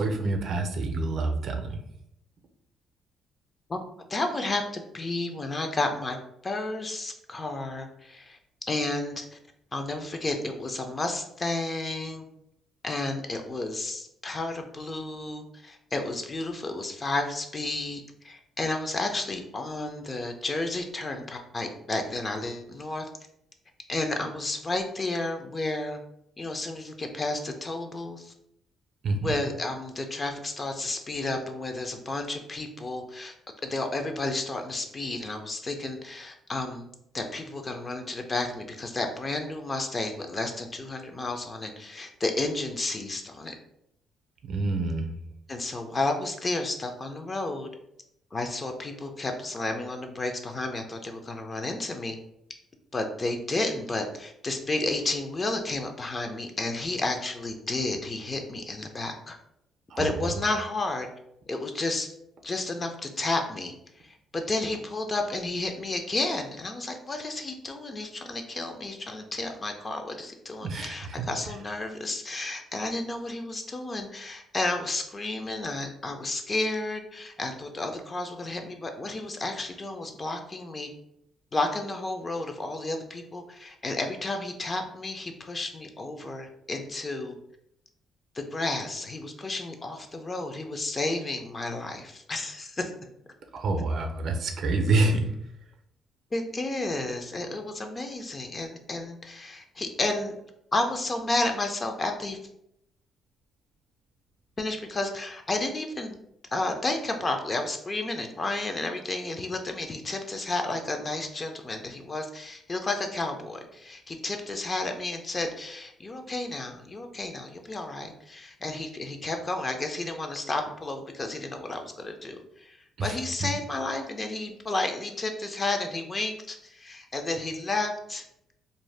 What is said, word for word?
Story from your past that you love telling. Well, that would have to be when I got my first car, and I'll never forget, it was a Mustang, and it was powder blue. It was beautiful. It was five speed, and I was actually on the Jersey Turnpike back then. I lived north, and I was right there where, you know, as soon as you get past the toll booth, Mhm. where um, the traffic starts to speed up and where there's a bunch of people, uh, they'll everybody's starting to speed. And I was thinking um, that people were going to run into the back of me because that brand new Mustang with less than two hundred miles on it, the engine seized on it. Mm. And so while I was there stuck on the road, I saw people who kept slamming on the brakes behind me. I thought they were going to run into me, but they didn't. But this big eighteen wheeler came up behind me and he actually did. He hit me in the back. But it was not Oh. hard. It was just just enough to tap me. But then he pulled up and he hit me again. And I was like, what is he doing? He's trying to kill me. He's trying to tear up my car. What is he doing? I got so nervous and I didn't know what he was doing. And I was screaming. I, I was scared. I thought the other cars were going to hit me. But what he was actually doing was blocking me, blocking the whole road of all the other people. And every time he tapped me, he pushed me over into the grass. He was pushing me off the road. He was saving my life. Oh wow, that's crazy. It is. It, it was amazing. And and he and I was so mad at myself after he finished because I didn't even uh, thank him properly. I was screaming and crying and everything, and he looked at me and he tipped his hat like a nice gentleman that he was. He looked like a cowboy. He tipped his hat at me and said, "You're okay now. You're okay now. You'll be all right." And he and he kept going. I guess he didn't want to stop and pull over because he didn't know what I was going to do. But he saved my life, and then he politely tipped his hat and he winked, and then he left.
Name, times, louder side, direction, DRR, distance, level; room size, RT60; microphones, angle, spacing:
voice 1, 0.0-1.8 29.0-29.3 44.5-45.0 59.9-60.1 70.6-71.3 93.5-95.3 123.0-123.1 123.4-123.5, right 3 dB, 60° right, 5 dB, 0.5 m, -27 dB
voice 2, 4.1-6.2 6.4-8.4 8.7-9.3 9.7-12.2 12.8-23.1 23.9-26.0 26.4-28.3 29.2-33.3 33.6-36.9 37.1-43.5 45.5-47.7 48.3-52.2 52.9-59.4 60.0-61.1 61.5-62.1 62.4-80.9 81.5-87.4 88.3-92.9 96.3-100.3 100.7-102.4 104.6-106.2 106.5-128.2, left 2 dB, 30° left, 5 dB, 0.4 m, -32 dB
2.6 x 2.1 x 3.2 m, 0.77 s
cardioid pair, 90°, 0 cm